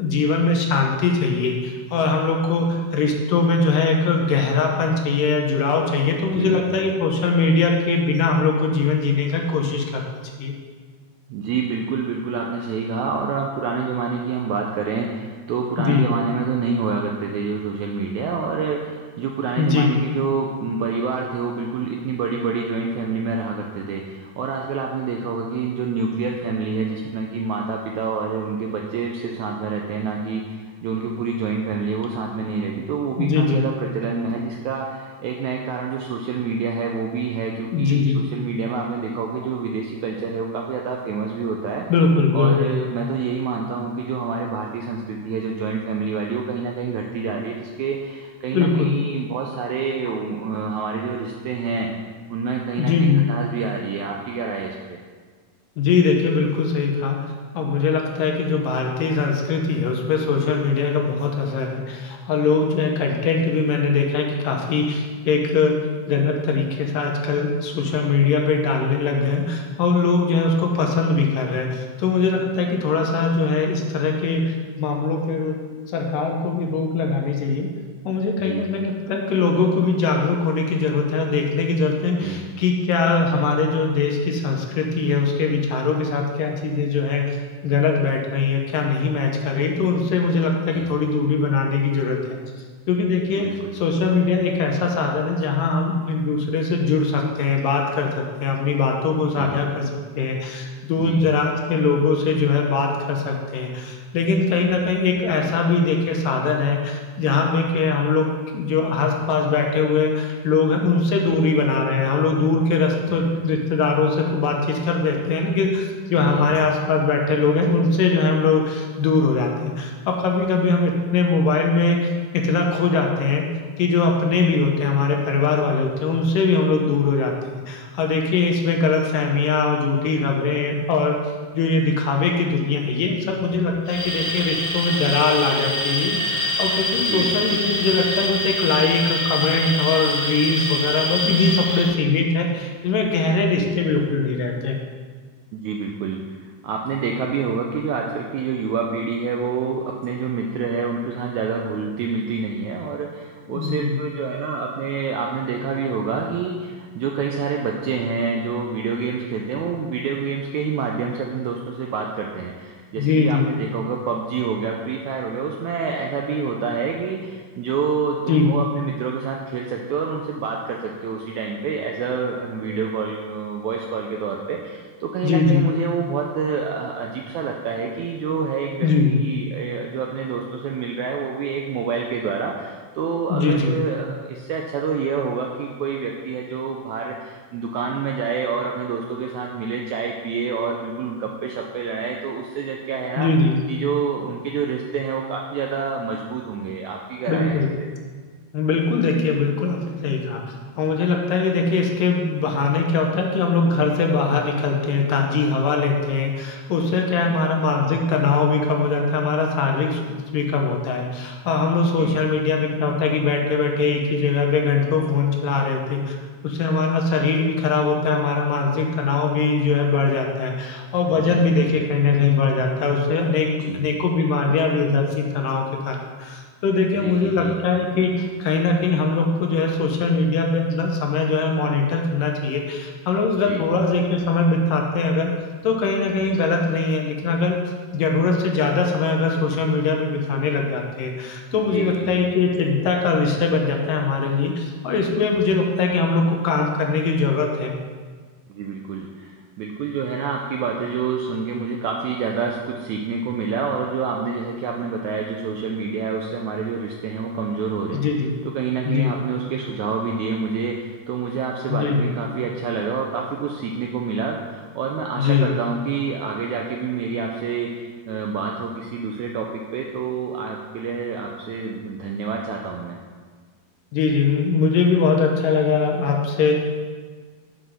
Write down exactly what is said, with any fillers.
जीवन में शांति चाहिए और हम लोग को रिश्तों में जो है एक गहरापन चाहिए या जुड़ाव चाहिए, तो मुझे लगता है कि सोशल मीडिया के बिना हम लोग को जीवन जीने का कोशिश करना चाहिए। जी, बिल्कुल, बिल्कुल आपने सही कहा और अब पुराने ज़माने की हम बात करें, तो जी, पुराने ज़माने में तो नहीं हुआ करते थे जो सोशल मीडिया और जो पुराने जी, ज़माने के जो परिवार थे, वो बिल्कुल इतनी बड़ी-बड़ी जॉइंट फैमिली में रहा करते थे। और आजकल आपने देखा होगा कि जो न्यूक्लियर फैमिली है, जिसमें कि माता-पिता और उनके बच्चे सिर्फ़ साथ में रहते हैं, ना कि जो उनकी पूरी जॉइंट फैमिली है, वो साथ में नहीं रहती। तो वो भी जी, काफ़ी जी, ज़्यादा प्रचलन में है, जिसका एक ना एक कारण जो सोशल मीडिया है, वो भी है, क्योंकि जी, जी, सोशल मीडिया में आपने देखा होगा कि जो विदेशी कल्चर है, वो काफ़ी ज़्यादा फ़ेमस भी होता है। बिल्कुल, और बिल्कुल। मैं तो यही मानता हूँ कि जो हमारे भारतीय संस्कृति है, जो जॉइंट फैमिली वाली, वो कहीं न कहीं घटती जा रही है, जिसके कहीं न बिल्कुल। कहीं बहुत सारे अ, हमारे जो रिश्ते हैं, उनमें कहीं न जी। कहीं खटास भी आ रही है। आपकी क्या राय है इस पे? जी, देखिए बिल्कुल सही कहा और मुझे लगता है कि जो भारतीय संस्कृति है उसपे सोशल मीडिया का बहुत असर है और लोग जो है कंटेंट भी मैंने देखा है कि काफ़ी एक गलत तरीके से आजकल सोशल मीडिया पे डालने लग गए हैं और लोग जो है उसको पसंद भी कर रहे हैं। तो मुझे लगता है कि थोड़ा-सा जो है इस तरह के मामलों पे सरकार को भी रोक लगानी चाहिए और मुझे कहीं न कहीं लगता है कि लोगों को भी जागरूक होने की ज़रूरत है और देखने की ज़रूरत है जी। कि क्या हमारे जो देश की संस्कृति है, उसके विचारों के साथ क्या चीज़ें जो है गलत बैठ रही हैं, क्या नहीं मैच कर रही, तो उनसे मुझे लगता है कि थोड़ी दूरी बनाने की ज़रूरत है। क्योंकि देखिए बिल्कुल। सोशल मीडिया एक ऐसा साधन है जहाँ हम एक-दूसरे से जुड़ सकते हैं, बात कर सकते हैं, अपनी बातों को साझा कर सकते हैं, दूर-दराज के लोगों से जो है बात कर सकते हैं। लेकिन कहीं न कहीं एक ऐसा भी देखिए साधन है जहाँ पे कि हम लोग जो आस-पास बैठे हुए लोग हैं, उनसे दूरी बना रहे हैं। हम लोग दूर के रस्त रिश्तेदारों से तो बातचीत कर लेते हैं, लेकिन जो हमारे आस-पास बैठे लोग हैं, उनसे जो है हम लोग दूर हो जाते हैं। और कभी-कभी हम इतने मोबाइल में इतना खो जाते हैं कि जो अपने भी होते हैं, हमारे परिवार वाले होते हैं, उनसे भी हम लोग दूर हो जाते हैं। और देखिए इसमें गलतफ़हमियाँ और झूठी खबरें और जो ये दिखावे की दुनिया है, ये सब मुझे लगता है कि देखिए रिश्तों में दरार ला जाती है। और देखिए सोशल मीडिया मुझे लगता है बस एक लाइक, कमेंट और रील्स वगैरह बस इन्हीं सब पे सीमित है। इसमें गहरे रिश्ते बिल्कुल नहीं रहते हैं। जी, बिल्कुल। आपने देखा भी होगा कि जो आजकल की जो युवा पीढ़ी है, वो अपने जो मित्र हैं, उनके साथ ज़्यादा घुलती-मिलती नहीं है और वो सिर्फ़ जो है ना अपने आपने देखा भी होगा कि जो कई सारे बच्चे हैं, जो वीडियो गेम्स खेलते हैं, वो वीडियो गेम्स के ही माध्यम से अपने दोस्तों से बात करते हैं। जैसे जी, कि जी। आपने देखा होगा पबजी हो गया, फ्री फायर हो गया, उसमें ऐसा भी होता है कि जो जी। तुम वो अपने मित्रों के साथ खेल सकते हो और उनसे बात कर सकते हो उसी टाइम पे as a video call a, voice call के तौर पे। तो कहीं जी, न कहीं जी। मुझे वो बहुत अ, अजीब-सा लगता है कि जो है एक जी। व्यक्ति अ, जो अपने दोस्तों से मिल रहा है, वो भी एक मोबाइल के द्वारा। तो जी, जी। अगर इससे अच्छा तो ये होगा कि कोई व्यक्ति है जो बाहर दुकान में जाए और अपने दोस्तों के साथ मिले, चाय पिए और बिल्कुल गप्पे-शप्पे लड़ाए, तो उससे जब क्या है ना जी, जी। कि जो उनके जो रिश्ते हैं, वो काफ़ी ज़्यादा मजबूत होंगे। आपकी क्या राय है इस पे? बिल्कुल। बिल्कुल, देखिए बिल्कुल आपने सही कहा और मुझे लगता है कि देखिए इसके बहाने क्या होता है कि हम लोग घर से बाहर निकलते हैं, ताज़ी हवा लेते हैं, उससे क्या है हमारा मानसिक तनाव भी कम हो जाता है, हमारा शारीरिक स्वास्थ्य भी कम होता है। और हम लोग सोशल मीडिया पे क्या होता है कि बैठे-बैठे एक ही जगह पे घंटों फ़ोन चला रहे होते हैं, उससे हमारा शरीर भी खराब होता है, हमारा मानसिक तनाव भी जो है बढ़ जाता है और वज़न भी देखिए कहीं न कहीं बढ़ जाता है, उससे अनेक अनेकों बीमारियाँ भी हो जाती हैं तनाव के कारण। तो देखिए जी, मुझे जी, जी। लगता है कि कहीं न कहीं हम लोग को जो है सोशल मीडिया पे अपना समय जो है मॉनिटर करना चाहिए। हम लोग अगर जी, थोड़ा देखिए समय बिताते हैं अगर, तो कहीं न कहीं गलत नहीं है, लेकिन अगर ज़रूरत से ज़्यादा समय अगर सोशल मीडिया पे बिताने लग जाते हैं, तो मुझे जी, जी। लगता है कि ये चिंता का विषय बन जाता है हमारे लिए और इसमें मुझे लगता है कि हम लोग को काम करने की ज़रूरत है। जी, बिल्कुल। बिल्कुल, जो है ना आपकी बातें जो सुन के मुझे काफ़ी ज़्यादा कुछ सीखने को मिला और जो आपने जैसे कि आपने बताया जो सोशल मीडिया है उससे हमारे जो रिश्ते हैं वो कमज़ोर हो रहे जी, जी। हैं। तो कहीं न कहीं जी। आपने उसके सुझाव भी दिए मुझे, तो मुझे आपसे जी, बात करके काफ़ी अच्छा लगा और काफ़ी कुछ सीखने को मिला और मैं आशा जी। करता हूँ कि आगे जाके भी मेरी आपसे अ, बात हो किसी दूसरे टॉपिक पे, तो आपके लिए आपसे धन्यवाद चाहता हूँ मैं। जी, जी। मुझे भी बहुत अच्छा लगा आपसे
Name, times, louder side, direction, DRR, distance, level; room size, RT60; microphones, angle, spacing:
voice 1, 0.0-10.0 10.4-10.5 15.8-16.0 19.6-19.9 33.2-33.7 37.6-38.2 41.9-42.8 47.3-47.4 48.5-48.9 52.7-53.2 55.8-57.2 57.5-65.8 66.1-75.6 75.9-77.7 78.0-87.4 87.6-92.4 92.9-108.3 108.5-122.1 122.3-123.5 123.8-127.3 127.7-131.2 131.5-144.8 153.5-154.0 163.0-163.5 168.3-168.5 175.2-175.6 178.8-179.2 183.3-183.8 193.2-193.6 197.3-197.7 198.5-216.2 216.4-235.3 235.6-237.6 237.9-247.7 257.9-258.3 258.9-259.2 261.7-262.1 265.2-265.5 273.9-276.5, left 4 dB, 75° left, 2 dB, 2.5 m, -21 dB
voice 2, 11.3-41.8 42.3-51.9 52.3-55.0 78.5-78.6 82.2-82.4 90.7-90.9 93.3-93.7 99.3-99.5 101.0-101.3 104.6-104.7 111.2-111.4 113.1-113.2 116.2-116.4 137.0-137.3 143.6-143.7 145.5-178.9 179.2-193.3 193.7-197.9 207.2-207.4 212.0-212.2 221.2-221.4 223.7-223.9 226.9-227.5 233.4-233.6 241.5-242.3 248.5-258.0 258.4-273.0, right 5 dB, 85° right, 1 dB, 1.7 m, -27 dB
Alarm, 133.8-141.9, left 1 dB, 5° right, 1.7 m, -25 dB
7.6 x 5.0 x 6.3 m, 1.5 s
omnidirectional pair, 4.0 m